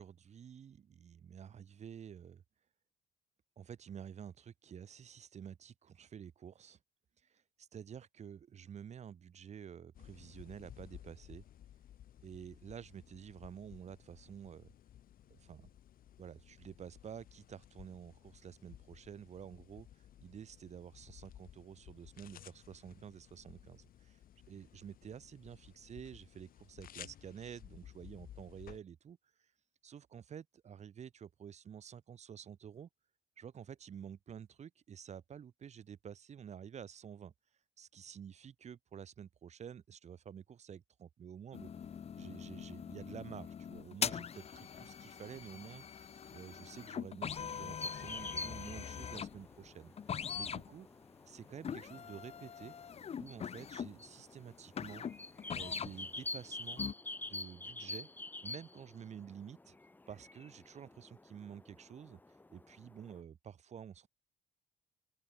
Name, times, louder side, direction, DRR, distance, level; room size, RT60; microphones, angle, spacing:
voice 1, 0.0-2.4 3.6-6.8 7.3-11.4 12.2-14.7 15.3-15.7 16.2-24.2 24.5-29.2 29.8-32.9 33.4-37.3 37.8-41.7 42.2-50.9 51.3-52.7 53.2-55.1 55.5-56.8 57.3-58.1 58.4-59.8 60.1-64.1, right 8 dB, 40° right, 1.7 m, -50 dB
sound 1, 9.9-28.8, left 11 dB, 60° left, 4.2 m, -57 dB
sound 2, 41.5-56.1 56.4-56.9, left 7 dB, 40° left, 1.2 m, -43 dB
sound 3, 47.8-63.2, left 2 dB, 10° left, 0.9 m, -47 dB
open air
cardioid pair, 110°, 17 cm